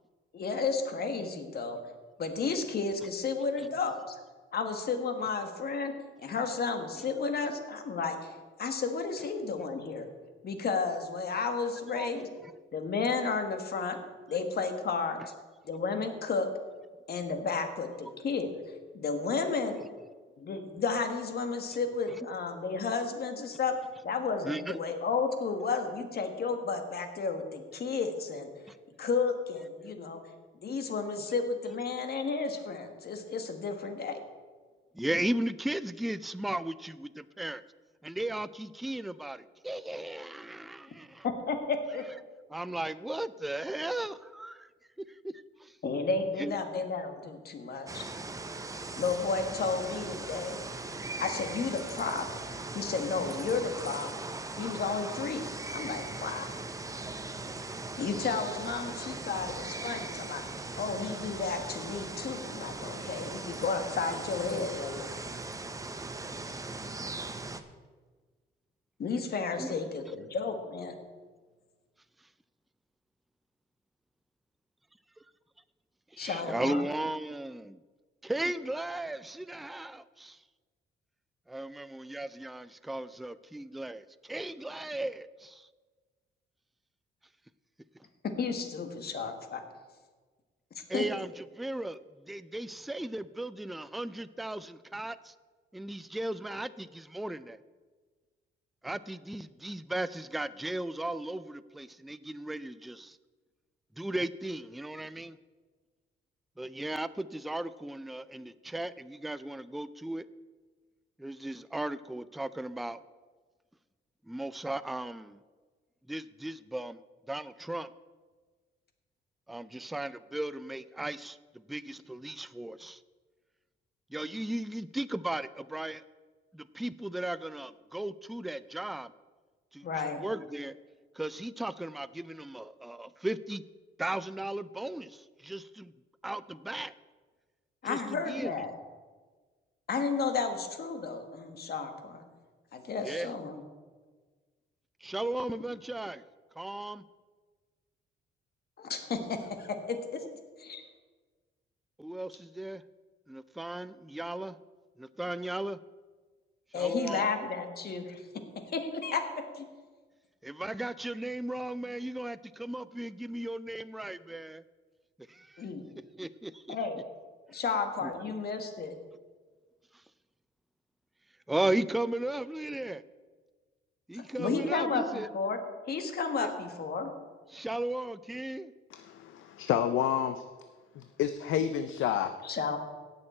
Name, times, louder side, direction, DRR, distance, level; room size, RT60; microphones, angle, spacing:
voice 1, 0.3-1.8 2.2-4.2 4.5-5.9 6.2-10.1 10.4-12.3 12.7-14.0 14.3-15.2 15.7-16.5 17.1-19.8 20.4-23.7 24.0-28.5 29.0-30.2 30.6-34.2 41.2-42.0 45.8-48.1 49.0-50.6 51.2-52.4 52.7-54.2 54.6-55.4 55.7-56.5 58.0-65.1 69.0-70.9 76.2-76.8 88.2-89.6 90.7-91.0 129.8-130.2 137.8-138.7 139.9-142.2 142.7-143.6 148.8-150.2 150.6-150.8 156.7-158.2 158.7-159.7 165.6-165.8 166.7-167.0 167.5-168.9 174.1-175.6 175.9-177.1 182.4-182.8, left 4 dB, 50° left, 6 dB, 1.6 m, -32 dB
voice 2, 24.4-24.8 28.7-28.8 34.9-37.6 38.0-41.2 42.5-44.7 45.0-45.8 46.4-46.5 55.7-55.8 69.6-69.8 76.1-77.8 78.2-80.4 81.5-85.7 90.9-95.3 95.7-97.6 98.8-103.2 104.0-105.4 106.6-110.3 111.2-113.0 114.3-115.4 116.1-117.0 117.3-117.9 119.5-121.4 121.7-123.0 124.1-126.0 126.5-129.1 129.7-130.8 131.1-133.6 134.0-135.9 136.2-136.9 137.8-138.6 143.0-143.3 145.0-146.2 146.6-147.0 152.0-152.8 153.3-154.6 155.0-155.8 156.7-157.3 160.4-164.6 165.3-165.7 166.2-166.8 168.0-168.1 171.5-173.0 174.1-175.3 176.4-176.5 177.5-178.7, right 1 dB, ahead, 15 dB, 0.3 m, -36 dB
sound 1, 47.9-67.6, right 3 dB, 15° right, 0.8 m, -39 dB
voice 3, 178.9-180.4 181.0-182.3, left 10 dB, 80° left, 10 dB, 0.6 m, -29 dB
17.5 x 6.5 x 4.3 m, 1.4 s
cardioid pair, 90°, 20 cm